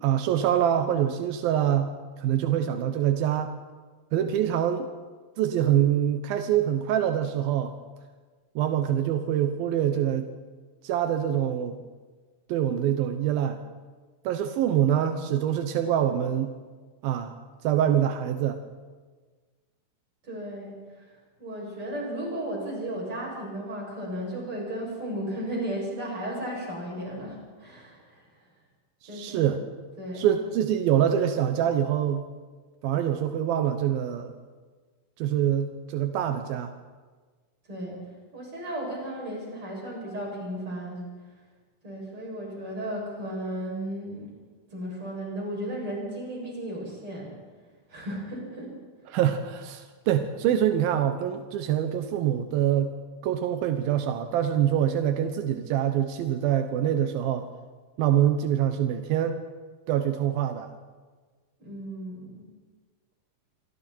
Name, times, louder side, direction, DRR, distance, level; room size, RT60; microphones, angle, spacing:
voice 1, 0.0-3.5 4.1-4.9 5.4-7.7 8.6-10.3 10.8-11.8 12.5-13.6 14.2-16.6 17.0-17.4 17.6-18.6 29.0-29.6 30.1-32.3 32.8-34.3 35.2-36.7 49.1-52.9 53.2-57.5 58.0-59.4 59.9-60.7, right 10 dB, 85° right, 7 dB, 2.9 m, -25 dB
voice 2, 20.3-20.7 21.4-28.0 29.1-29.5 30.0-30.3 37.7-38.0 38.3-41.0 41.8-44.3 44.7-47.3 47.9-48.7 61.6-62.5, right 1 dB, 35° right, -2 dB, 8.2 m, -34 dB
27.0 x 24.5 x 4.5 m, 1.4 s
omnidirectional pair, 4.1 m